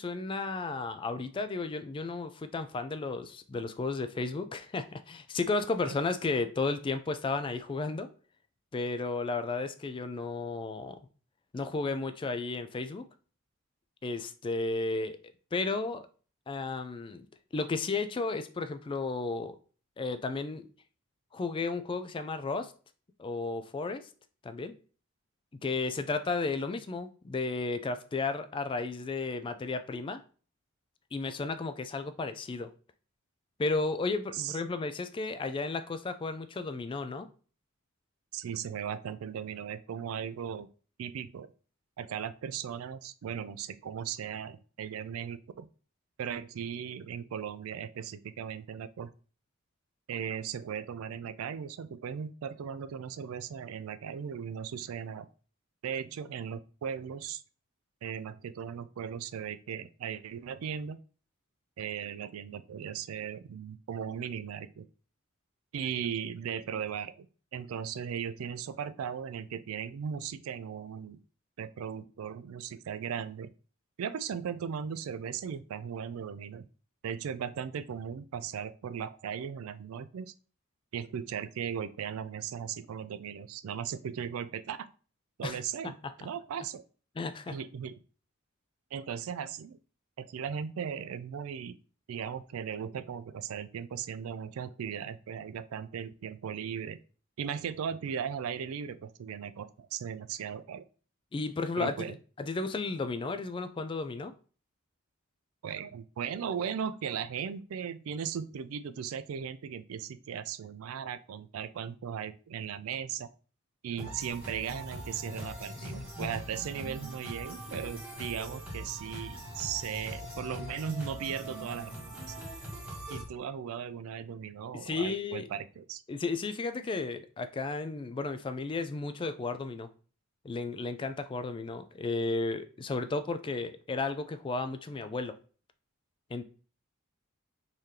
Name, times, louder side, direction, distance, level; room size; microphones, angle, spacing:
voice 1, 0.0-8.1 8.7-11.0 11.5-13.0 14.0-15.2 15.5-16.0 16.5-17.3 17.5-19.6 20.0-20.7 21.3-22.7 23.2-24.0 24.4-24.7 25.6-30.2 31.1-32.7 33.6-37.3 85.4-85.6 87.2-87.6 101.3-104.3 115.8-115.9 124.7-125.4 126.1-129.9 130.4-135.3 136.3-136.4, left 3 dB, 25° left, 0.3 m, -33 dB
voice 2, 38.3-40.7 41.0-41.5 42.0-45.7 46.2-49.1 50.1-55.3 55.8-57.4 58.0-61.0 61.8-64.9 65.7-67.3 67.5-71.2 71.6-73.5 74.0-76.6 77.0-80.3 80.9-84.9 85.4-86.8 87.5-88.0 88.9-89.8 90.2-91.8 92.1-97.0 97.4-100.8 101.8-102.2 105.6-113.3 113.8-122.4 123.1-126.0, right 7 dB, 80° right, 0.3 m, -37 dB
sound 1, 114.0-123.2, equal, 5° right, 1.3 m, -42 dB
3.9 x 3.2 x 2.7 m
head